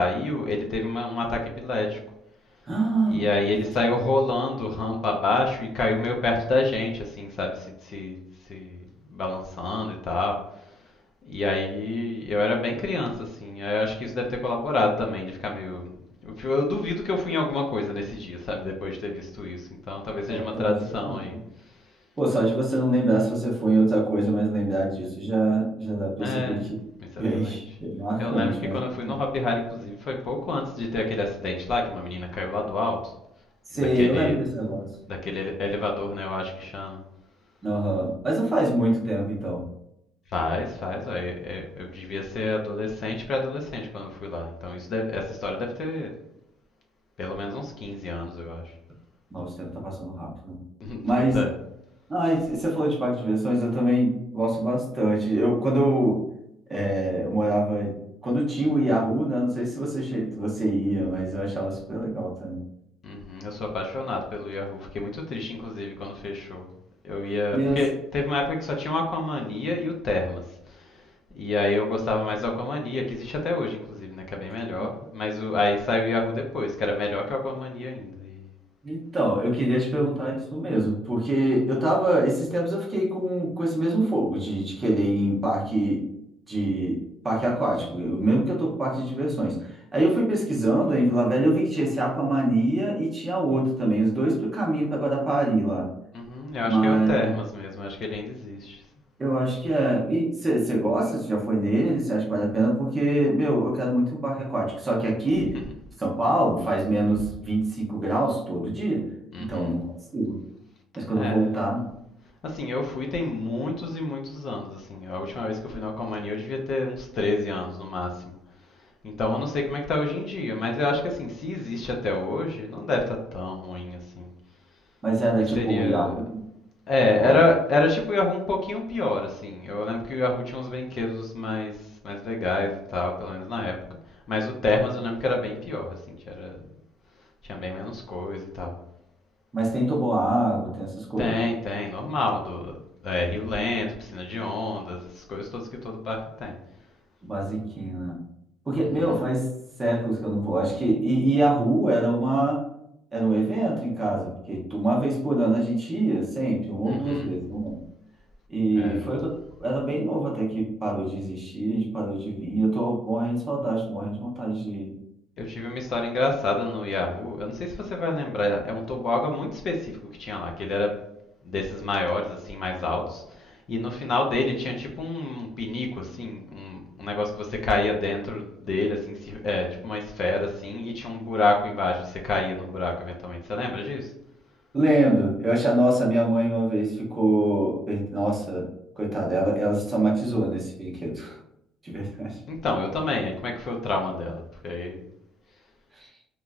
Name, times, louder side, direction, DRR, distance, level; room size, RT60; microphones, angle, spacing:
voice 1, 0.0-2.0 3.1-8.2 8.5-8.8 9.1-10.4 11.2-15.9 16.2-21.4 26.2-26.6 27.0-27.1 27.4-27.6 28.2-33.1 34.0-34.3 35.1-37.0 40.3-46.1 47.2-48.6 50.8-51.5 63.0-66.7 67.0-70.4 71.3-78.5 96.1-98.8 109.3-109.7 111.1-111.6 112.4-118.3 119.0-124.3 125.6-126.1 126.9-131.7 132.0-133.7 134.3-136.6 137.4-138.7 141.2-142.7 143.0-146.5 148.7-149.1 156.9-157.3 158.8-159.1 165.4-170.9 171.4-184.1 192.5-195.0, left 2 dB, 40° left, 2 dB, 0.4 m, -28 dB
voice 2, 2.7-3.2 20.3-21.4 22.2-26.8 27.2-28.8 29.0-29.2 33.7-34.9 37.6-39.6 49.3-50.6 51.0-51.4 52.1-56.2 56.7-57.9 58.2-62.6 67.5-67.8 78.8-86.0 86.5-95.9 96.6-97.3 99.2-105.6 106.0-109.1 109.4-109.9 110.1-110.4 111.0-111.9 125.0-126.4 127.2-127.4 139.5-141.4 147.2-148.2 148.7-149.5 149.8-152.6 153.1-157.8 158.5-159.3 159.6-164.9 184.7-188.7 189.0-191.4 191.8-192.4 196.0-196.1, right 1 dB, 15° right, -2 dB, 0.6 m, -25 dB
3.0 x 2.4 x 2.3 m, 0.78 s
cardioid pair, 170°, 0 cm